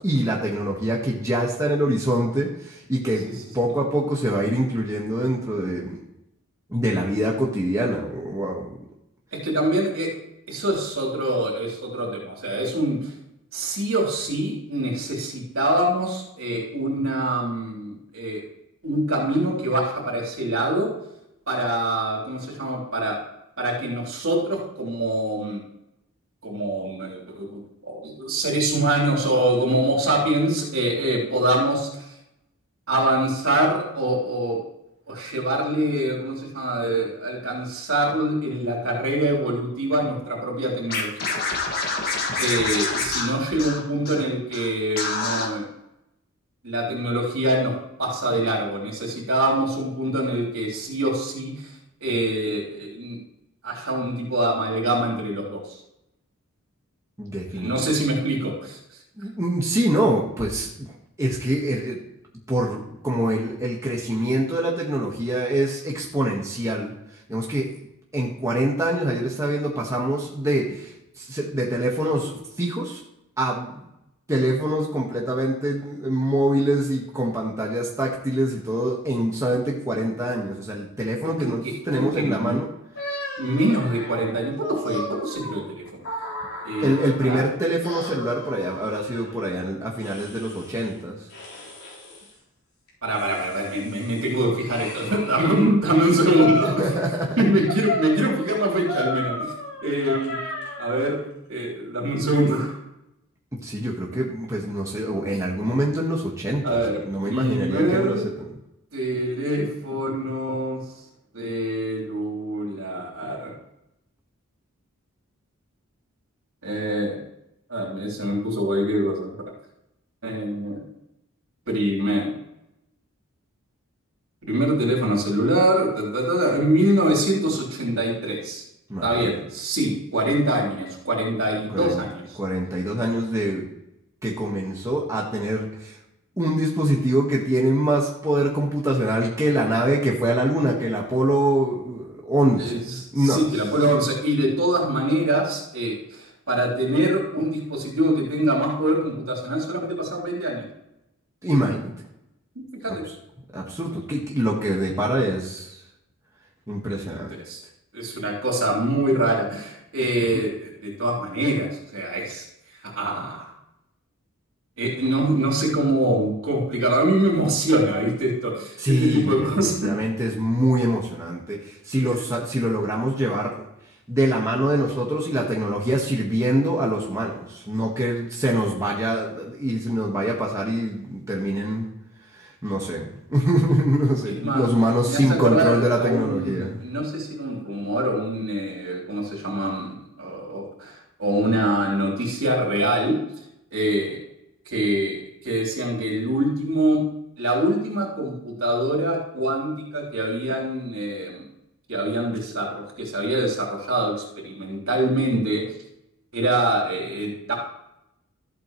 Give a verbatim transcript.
y la tecnología que ya está en el horizonte y que poco a poco se va a ir incluyendo dentro de, de la vida cotidiana. Wow. Es que también eh, eso es otro, es otro tema, o sea, es un sí o sí necesitábamos eh, una, eh, un camino que vaya para ese lado para, ¿cómo se llama? Para, para que nosotros como, como seres humanos o como Homo sapiens eh, eh, podamos avanzar o, o, o llevarle, ¿cómo se llama? Eh, alcanzar en la carrera evolutiva a nuestra propia tecnología. Eh, si no llega un punto en el que no, la tecnología nos pasa de largo, necesitábamos un punto en el que sí o sí eh, haya un tipo de amalgama entre los dos. No sé si me explico. Sí, no, pues es que eh, por como el, el crecimiento de la tecnología es exponencial. Digamos que en cuarenta años, ayer estaba viendo, pasamos de, de teléfonos fijos a teléfonos completamente móviles y con pantallas táctiles y todo en solamente cuarenta años. O sea, el teléfono que nosotros tenemos en la mano... Menos de cuarenta años. ¿Cuándo fue? ¿Cuándo se creó el teléfono? El, el primer teléfono celular por allá habrá sido por allá a finales de los ochentas. Para, para, para, me, me tengo que fijar esto. Dame un, dame un segundo. me, quiero, me quiero fijar la fecha al menos. Eh, a ver, eh, dame un segundo. Sí, yo creo que, pues no sé, en algún momento en los ochentas. No me imaginaría que habrá sido. Teléfonos celular. Eh, ah, se me puso cualquier cosa. Eh, primer. Primer teléfono celular, en mil novecientos ochenta y tres. Está bien, sí, cuarenta años, cuarenta y dos años. cuarenta y dos años de que comenzó a tener un dispositivo que tiene más poder computacional que la nave que fue a la luna, que el Apolo once. Es, no. Sí, que el Apolo once. Y de todas maneras, eh, para tener un dispositivo que tenga más poder computacional solamente pasaron veinte años. Imagínate. Fíjate. Absurdo. Lo que depara es impresionante. Es, es una cosa muy rara. Eh, de todas maneras, o sea, es... Ah, eh, no, no sé cómo, cómo explicarlo. A mí me emociona, ¿viste? Esto, sí, este tipo de cosas. Realmente es muy emocionante. Si, los, si lo logramos llevar de la mano de nosotros y la tecnología sirviendo a los humanos. No que se nos vaya y se nos vaya a pasar y terminen... No sé, no sé. Sí, los humanos sin control de la tecnología. Un, no sé si era un rumor o un, eh, ¿cómo se llama? O, o una noticia real eh, que, que decían que el último, la última computadora cuántica que habían, eh, que, habían desarrollado, que se había desarrollado experimentalmente era eh, T A P.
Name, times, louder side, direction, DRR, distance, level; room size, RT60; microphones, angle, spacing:
voice 1, 0.0-6.0 6.7-8.7 57.2-58.0 59.2-60.9 61.2-62.0 62.5-66.9 67.3-67.7 68.1-73.0 73.4-73.8 74.3-82.7 86.8-91.3 96.6-97.4 103.6-108.2 128.9-129.3 131.7-132.0 132.4-133.7 134.2-136.0 136.4-143.4 151.4-151.9 152.9-153.0 153.5-155.8 156.7-157.3 160.3-160.4 168.8-173.6 174.1-181.9 182.3-186.8, right 1 dB, 15° right, -3 dB, 1.5 m, -24 dB
voice 2, 9.3-10.1 10.5-13.1 13.5-18.4 18.8-20.9 21.5-23.2 23.6-25.6 26.4-32.1 32.9-34.6 35.1-41.3 42.4-45.7 46.6-51.7 52.0-53.2 53.6-55.8 57.5-58.8 81.2-82.6 83.4-85.8 86.6-87.4 93.0-96.9 97.4-99.5 99.8-100.4 100.8-101.2 101.5-102.8 105.3-105.4 106.6-107.0 107.2-108.3 108.9-110.8 111.3-113.5 116.6-117.2 117.7-119.4 120.2-120.8 121.7-122.4 124.5-128.6 129.0-132.4 142.6-142.8 143.1-150.7 152.6-153.0 157.1-157.6 157.9-162.5 162.8-163.5 164.8-169.9 172.0-172.2 184.3-193.2 193.7-194.2 194.7-197.0 197.4-201.5 201.9-205.6 206.3-207.5, right 1 dB, 70° right, -2 dB, 3.7 m, -24 dB
Scratching (performance technique), 40.9-44.2 44.5-44.7 45.0-45.5, left 4 dB, 45° left, 1.9 m, -26 dB
sound 1, 82.9-87.4 87.8-89.4 90.0-90.9 91.3-92.3 92.9-95.8 96.4-97.3 97.7-101.1, left 2 dB, 85° left, 4.2 m, -33 dB
14.0 x 8.5 x 3.2 m, 0.83 s
head